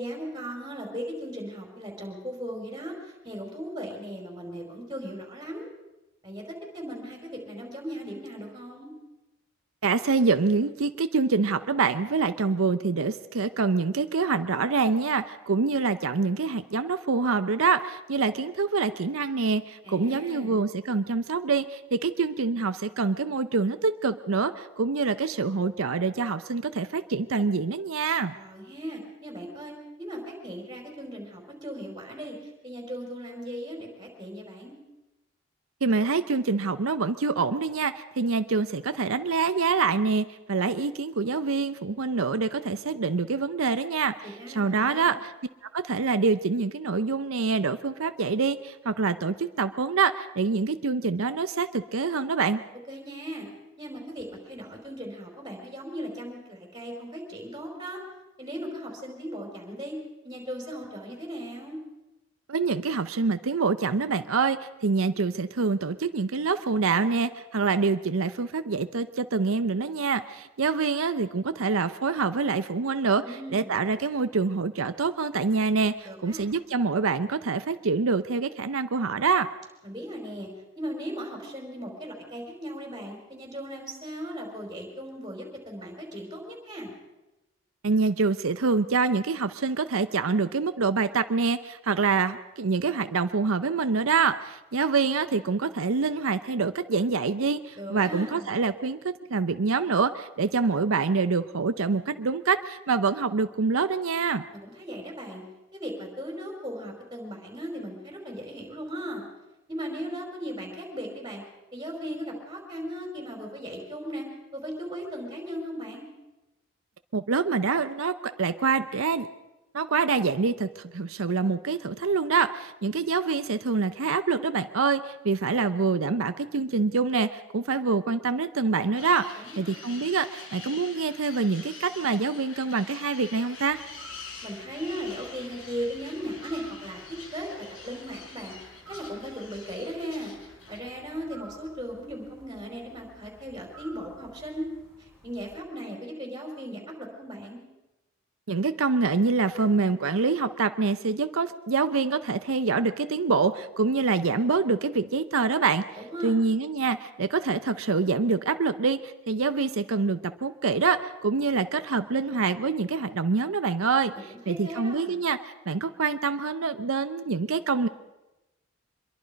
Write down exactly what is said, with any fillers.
Dạ của con á là biết cái chương trình học như là trồng khu vườn vậy đó, nghe cũng thú vị nè, mà mình thì vẫn chưa hiểu rõ lắm. Bạn giải thích giúp cho mình hai cái việc này nó giống nhau ở điểm nào được không? Cả xây dựng những cái cái chương trình học đó bạn, với lại trồng vườn thì đều sẽ cần những cái kế hoạch rõ ràng nha, cũng như là chọn những cái hạt giống nó phù hợp nữa đó, như là kiến thức với lại kỹ năng nè. Cũng giống như À, vườn sẽ cần chăm sóc đi, thì cái chương trình học sẽ cần cái môi trường nó tích cực nữa, cũng như là cái sự hỗ trợ để cho học sinh có thể phát triển toàn diện đó nha. rồi ha. Nhưng mà bạn ơi, nếu mà phát hiện ra cái chương trình học nó chưa hiệu quả đi, thì nhà trường thường làm gì á để cải thiện vậy bạn? Khi mà thấy chương trình học nó vẫn chưa ổn đi nha, thì nhà trường sẽ có thể đánh lá giá lại nè và lấy ý kiến của giáo viên, phụ huynh nữa để có thể xác định được cái vấn đề đó nha. Thì ra là Sau đó đó vậy. thì họ có thể là điều chỉnh những cái nội dung nè, đổi phương pháp dạy đi hoặc là tổ chức tập huấn đó để những cái chương trình đó nó sát thực tế hơn đó bạn. OK nha. Nhưng mà cái việc mà thay đổi chương trình học các bạn, nó giống như là chăm lại cây không phát triển tốt đó. Thì nếu mà có học sinh tiến bộ chậm đi, thì nhà trường sẽ hỗ trợ như thế nào? Với những cái học sinh mà tiến bộ chậm đó bạn ơi, thì nhà trường sẽ thường tổ chức những cái lớp phụ đạo nè, hoặc là điều chỉnh lại phương pháp dạy cho, cho từng em nữa đó nha. Giáo viên á, thì cũng có thể là phối hợp với lại phụ huynh nữa để Ừm, tạo ra cái môi trường hỗ trợ tốt hơn tại nhà nè, được cũng sẽ á. giúp cho mỗi bạn có thể phát triển được theo cái khả năng của họ đó. Mình biết rồi nè, nhưng mà nếu mỗi học sinh như một cái loại cây khác nhau đi bạn, thì nhà trường làm sao á là vừa dạy chung vừa giúp cho từng bạn phát triển tốt nhất ha? À, nhà trường sẽ thường cho những cái học sinh có thể chọn được cái mức độ bài tập nè, hoặc là cái- những cái hoạt động phù hợp với mình nữa đó. Giáo viên á, thì cũng có thể linh hoạt thay đổi cách giảng dạy đi Được và cũng á. có thể là khuyến khích làm việc nhóm nữa để cho mỗi bạn đều được hỗ trợ một cách đúng cách mà vẫn học được cùng lớp đó nha. Mình cũng thấy vậy đó bạn. Cái việc mà tưới nước phù hợp cho từng bạn á, thì mình thấy rất là dễ hiểu luôn á. Nhưng mà nếu lớp có nhiều bạn khác biệt đi bạn, thì giáo viên có gặp khó khăn á, khi mà vừa phải dạy chung nè, vừa phải chú ý từng cá nhân không bạn? Một lớp mà đó nó lại qua đa nó quá đa dạng đi, thực thực thực sự là một cái thử thách luôn đó. Những cái giáo viên sẽ thường là khá áp lực đó bạn ơi, vì phải là vừa đảm bảo cái chương trình chung nè, cũng phải vừa quan tâm đến từng bạn nữa đó. Vậy Vậy thì không biết á, bạn có muốn nghe thêm về những cái cách mà giáo viên cân bằng cái hai việc này không ta? mình thấy á, là giáo viên nên chia cái nhóm nhỏ này hoặc là thiết kế bài tập linh hoạt các bạn. Chắc là cũng phải chuẩn bị kỹ đó ha. Ngoài ra đó thì một số trường cũng dùng công nghệ này để mà có thể theo dõi tiến bộ của học sinh. Những giải pháp này có giúp cho giáo viên giảm áp lực không bạn? Những cái công nghệ như là phần mềm quản lý học tập nè sẽ giúp có giáo viên có thể theo dõi được cái tiến bộ cũng như là giảm bớt được cái việc giấy tờ đó bạn. Ổn Tuy ha. nhiên á nha, để có thể thật sự giảm được áp lực đi thì giáo viên sẽ cần được tập huấn kỹ đó, cũng như là kết hợp linh hoạt với những cái hoạt động nhóm đó bạn ơi. Mình cũng Vậy thấy thì thế không biết đó. á nha, bạn có quan tâm hơn đến những cái công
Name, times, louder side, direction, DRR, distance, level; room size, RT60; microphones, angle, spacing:
voice 1, 0.0-5.7 6.2-8.9 19.8-20.6 28.3-29.7 30.0-32.3 32.6-34.8 44.2-45.2 52.9-53.5 53.8-58.0 58.4-60.0 60.2-61.8 73.2-73.9 76.0-76.5 79.8-80.5 80.8-86.9 97.8-98.5 104.5-105.4 105.7-109.2 109.7-111.4 111.7-114.2 114.5-116.1 129.4-130.1 134.4-137.5 137.8-138.5 138.9-140.3 140.7-144.7 145.0-147.6 155.9-156.3 164.1-165.2, equal, 20° right, 1 dB, 4.9 m, -37 dB
voice 2, 9.8-28.3 35.8-44.1 44.5-45.3 45.7-52.6 62.5-79.5 87.8-104.4 117.1-119.3 119.7-133.8 148.5-155.8 156.2-165.4 165.7-167.9, right 4 dB, 90° right, 11 dB, 0.7 m, -26 dB
sound 1, 128.9-140.8, left 4 dB, 85° left, 4.3 m, -45 dB
sound 2, 133.5-145.6, right 2 dB, ahead, 7.3 m, -53 dB
25.0 x 22.5 x 5.2 m, 1.0 s
head